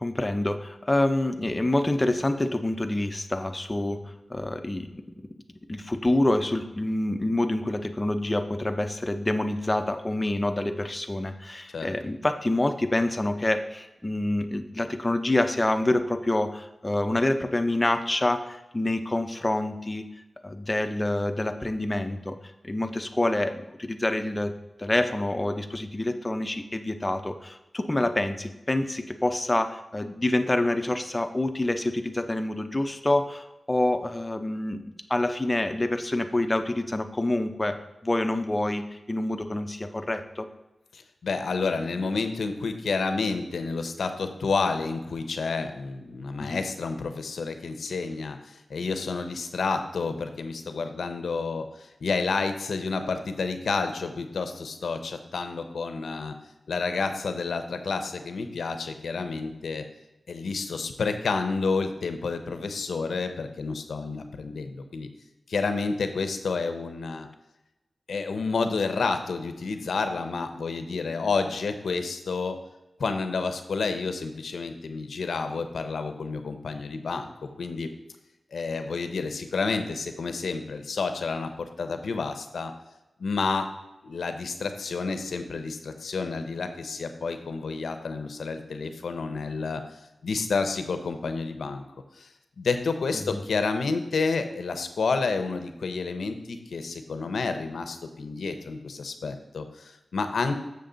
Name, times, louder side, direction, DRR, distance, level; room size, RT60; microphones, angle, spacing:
voice 1, 0.0-4.0 4.3-4.9 5.7-20.0 20.4-22.4 22.6-24.5 24.8-34.8 35.1-40.5 46.4-46.6 93.1-93.4, left 1 dB, 20° left, 8 dB, 0.6 m, -27 dB
voice 2, 40.9-56.3 56.7-59.8 60.3-65.1 65.5-67.3 68.1-72.6 73.0-77.9 78.5-82.7 83.2-83.7 84.0-89.8 90.2-91.8 92.2-92.3 92.6-100.6, left 4 dB, 90° left, 8 dB, 0.7 m, -30 dB
6.8 x 6.7 x 3.9 m, 0.98 s
wide cardioid pair, 75°, 0 cm